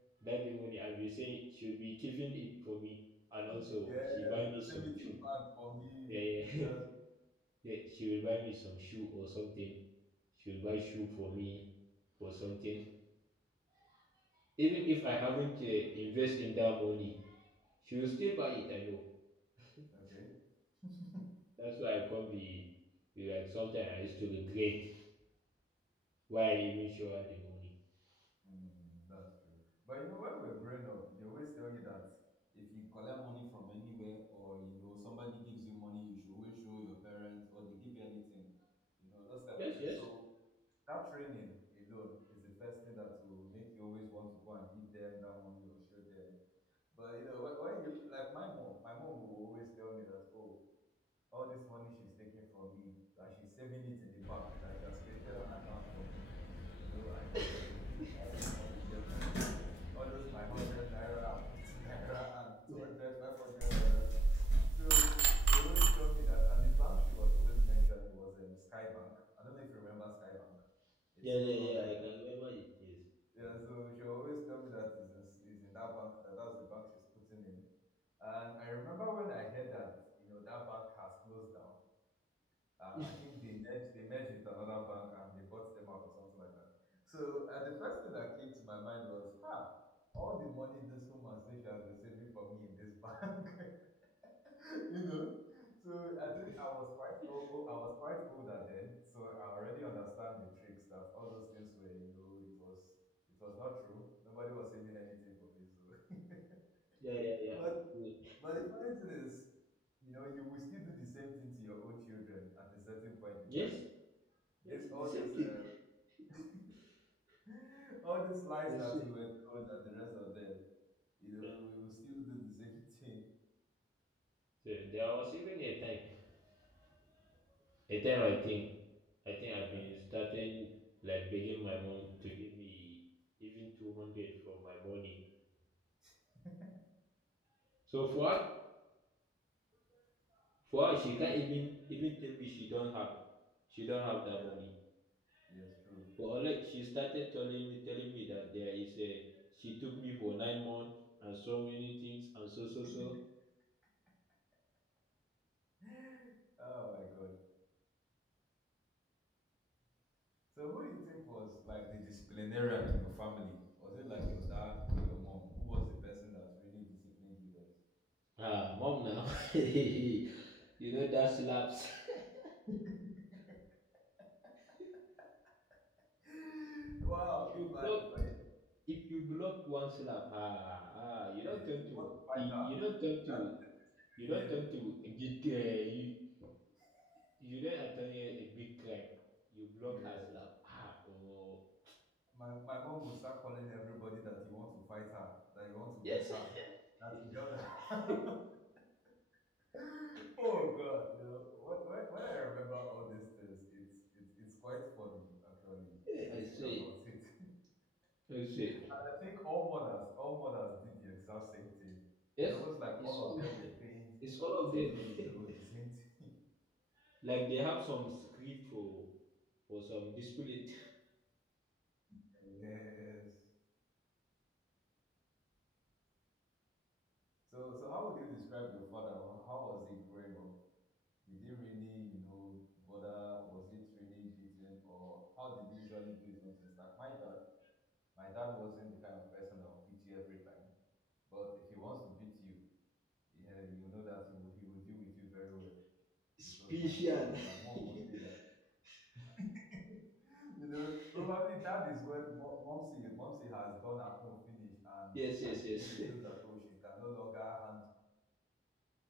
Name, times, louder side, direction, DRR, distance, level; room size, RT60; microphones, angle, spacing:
voice 1, 0.2-3.0 3.3-3.9 4.3-5.2 6.1-6.7 7.6-9.8 10.5-11.7 12.2-12.9 14.6-17.5 17.8-19.1 19.6-20.1 21.6-22.7 23.2-25.0 26.3-27.7 39.6-40.0 57.3-57.7 58.0-58.4 60.5-60.6 62.7-62.8 71.2-73.0 82.9-83.2 107.0-107.6 107.9-108.3 113.5-113.8 114.7-115.5 116.2-116.5 118.7-119.0 121.4-121.5 124.6-126.2 127.9-128.7 129.3-130.7 131.0-133.0 133.4-135.2 137.9-138.3 140.7-143.2 143.7-144.7 145.3-145.8 146.2-149.2 149.5-150.9 151.2-153.1 168.4-172.5 174.8-174.9 177.5-178.0 178.9-182.0 182.4-183.5 184.2-186.5 187.4-189.1 189.5-191.6 191.8-191.9 196.0-196.7 198.1-198.2 206.1-206.8 208.3-208.9 212.4-212.6 213.0-213.5 214.2-215.7 217.0-219.0 219.7-220.9 246.4-248.4 248.8-249.3 250.7-251.2 255.1-256.2, equal, 20° right, -5 dB, 0.4 m, -40 dB
voice 2, 3.5-6.2 6.6-6.8 19.9-20.3 20.8-21.4 28.4-29.6 29.8-32.0 32.5-38.5 39.0-40.2 40.9-46.3 46.9-50.5 51.3-56.3 56.8-57.4 57.7-59.6 59.9-64.1 64.5-65.1 65.5-70.5 71.1-71.9 73.3-77.6 78.2-79.9 80.2-81.7 82.8-86.7 87.1-89.7 90.1-93.7 94.2-102.9 103.4-106.4 107.5-107.7 108.4-109.4 110.0-113.7 114.6-115.6 116.3-116.8 117.5-120.6 121.2-123.2 129.6-129.9 136.0-136.1 136.4-136.7 141.3-141.4 144.3-144.5 145.5-146.1 152.8-153.1 155.8-157.4 160.6-167.7 170.9-171.0 172.8-173.6 174.4-174.5 176.2-178.3 181.4-182.7 183.3-183.4 184.0-184.6 186.8-187.3 189.9-190.3 192.3-196.5 197.0-198.4 199.7-203.9 204.1-206.0 206.3-207.5 208.6-212.0 212.4-214.2 214.7-216.3 222.3-223.3 227.5-230.5 231.3-232.6 232.9-237.4 238.2-240.7 241.3-242.6 243.3-245.7 246.4-248.3 249.1-249.5 249.9-255.2 255.4-257.9, left 1 dB, 5° right, -5 dB, 1.0 m, -47 dB
sound 1, 54.2-62.2, left 1 dB, 60° left, 0.4 m, -47 dB
sound 2, 58.2-61.2 61.4-62.6 63.3-65.3, equal, 80° left, 1.3 m, -46 dB
sound 3, 63.6-67.9, right 3 dB, 90° right, 0.3 m, -30 dB
3.7 x 2.2 x 3.0 m, 0.95 s
head